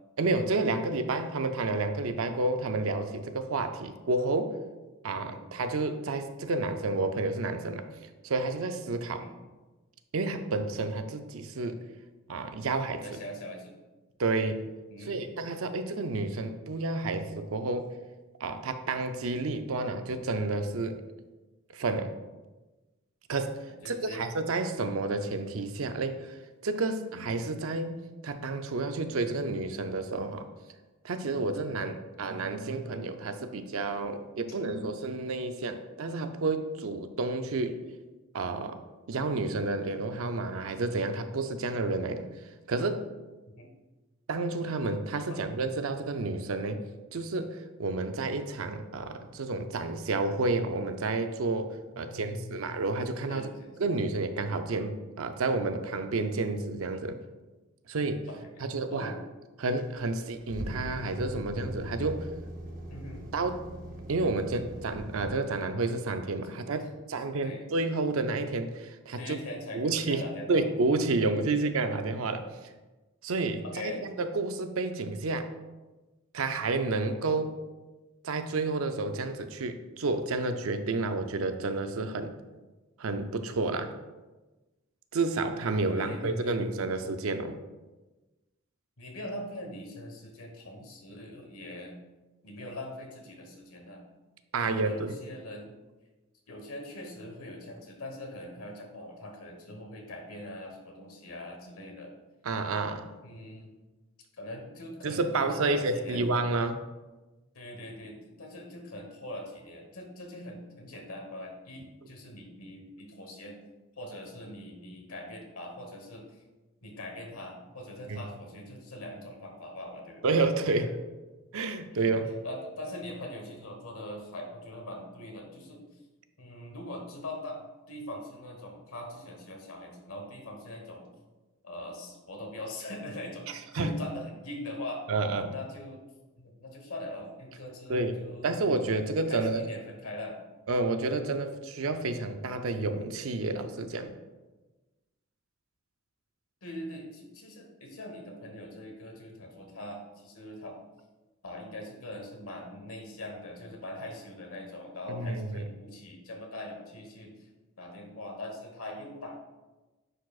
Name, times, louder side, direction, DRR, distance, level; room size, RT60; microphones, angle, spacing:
voice 1, 0.2-4.5 5.0-7.9 8.2-9.2 10.1-11.8 12.3-13.2 14.2-14.7 15.1-17.9 18.4-21.0 21.7-22.1 23.3-26.4 26.6-27.9 28.2-30.5 31.0-37.8 38.3-38.7 39.1-42.3 42.7-43.0 44.3-46.8 47.1-53.5 53.8-57.2 57.9-58.3 58.7-59.1 59.6-62.3 63.3-63.7 64.1-69.4 69.7-70.2 70.5-72.5 73.2-75.5 76.3-77.5 78.2-82.3 83.0-83.9 85.1-87.6 94.5-95.2 102.5-103.1 105.0-106.8 118.1-118.2 120.2-120.9 121.5-122.3 133.7-134.0 135.1-135.5 137.9-138.2 138.4-139.6 140.7-144.1 155.1-155.7, right 3 dB, 75° right, 8 dB, 0.5 m, -30 dB
voice 2, 5.1-5.4 9.0-9.3 13.0-13.7 14.9-15.3 23.8-24.2 31.8-32.0 43.5-43.7 45.3-45.4 51.9-52.6 53.3-53.7 58.3-59.2 62.9-63.3 67.4-67.6 69.2-70.6 73.6-74.1 85.9-86.6 89.0-92.0 92.4-94.1 94.6-95.8 96.5-102.1 103.2-103.7 104.4-106.3 107.5-113.6 114.0-116.4 116.8-120.2 121.9-122.0 122.4-125.8 126.4-131.1 131.6-135.0 135.5-136.0 136.4-138.6 139.3-140.4 146.6-150.8 151.4-157.5 157.8-159.4, left 1 dB, 85° left, 2 dB, 1.3 m, -42 dB
sound 1, 59.8-65.3, equal, 40° right, 0.7 m, -40 dB
9.9 x 4.7 x 2.4 m, 1.2 s
head